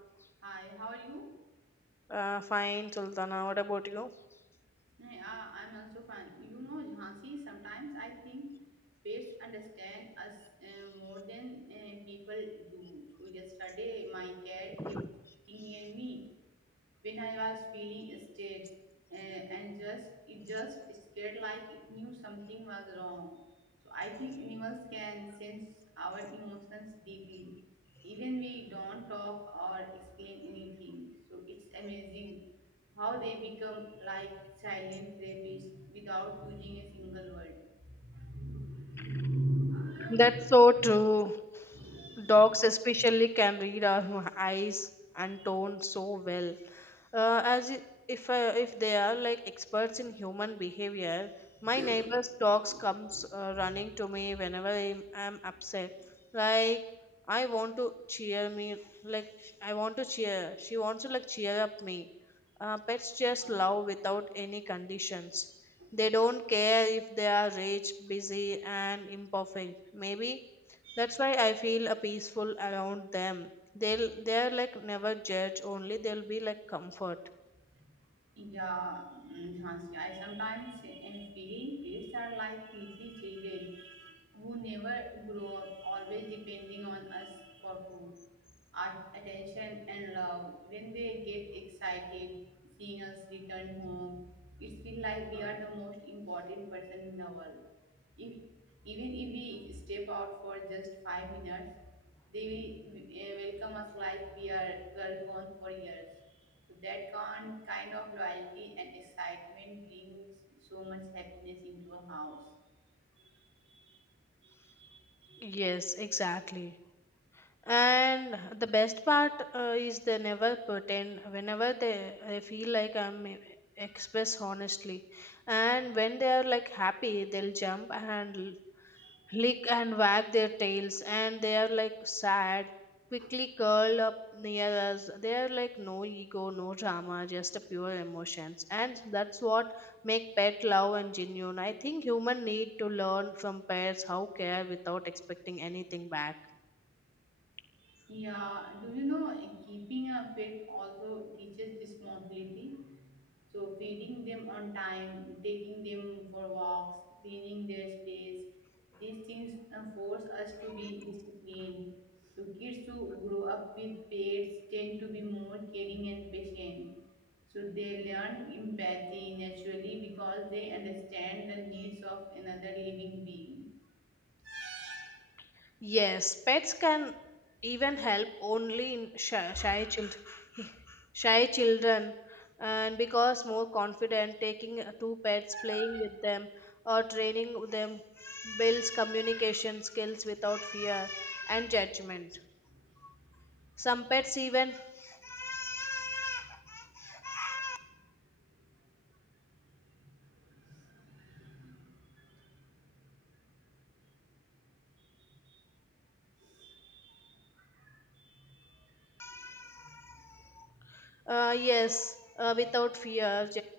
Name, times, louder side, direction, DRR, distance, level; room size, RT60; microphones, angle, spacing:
voice 1, 0.4-1.3 5.0-8.6 9.0-15.0 15.5-16.3 17.0-18.7 19.1-23.4 23.8-25.7 26.0-27.6 28.0-32.4 32.9-40.4 41.7-42.4 45.2-45.5 51.7-52.1 52.7-52.8 53.1-53.3 53.5-53.8 55.4-55.5 63.4-63.6 65.8-65.9 70.8-71.0 78.4-88.2 88.7-92.4 92.8-94.2 94.5-97.6 98.2-98.4 98.8-101.7 102.3-106.1 106.7-110.3 110.7-112.4 113.2-113.3 113.7-114.0 114.4-115.5 123.8-124.1 129.0-129.4 133.2-133.3 147.8-153.1 153.5-156.9 157.2-158.4 159.0-161.9 162.4-167.0 167.5-173.7 174.4-175.3 179.6-179.7 185.5-186.1 191.5-191.7 192.7-192.8 197.0-197.4 200.5-202.5 202.9-203.0 205.5-205.6 206.4-207.4 207.8-209.3 209.7-209.9, right 1 dB, 75° right, 6 dB, 5.5 m, -41 dB
voice 2, 2.1-4.1 14.8-15.0 40.1-41.8 42.2-44.9 45.1-47.8 48.1-51.3 51.6-55.9 56.3-56.8 57.3-58.8 59.0-62.1 62.6-65.5 65.9-70.4 71.0-73.5 73.7-77.2 115.4-116.7 117.7-128.5 129.3-132.7 133.1-145.0 145.5-146.3 175.8-177.1 177.6-186.5 186.8-192.3 193.0-193.1 193.8-197.8 209.2-210.2 210.6-210.7 210.9-213.6, left 1 dB, 15° left, 11 dB, 1.4 m, -31 dB
25.5 x 16.5 x 9.7 m, 1.1 s
head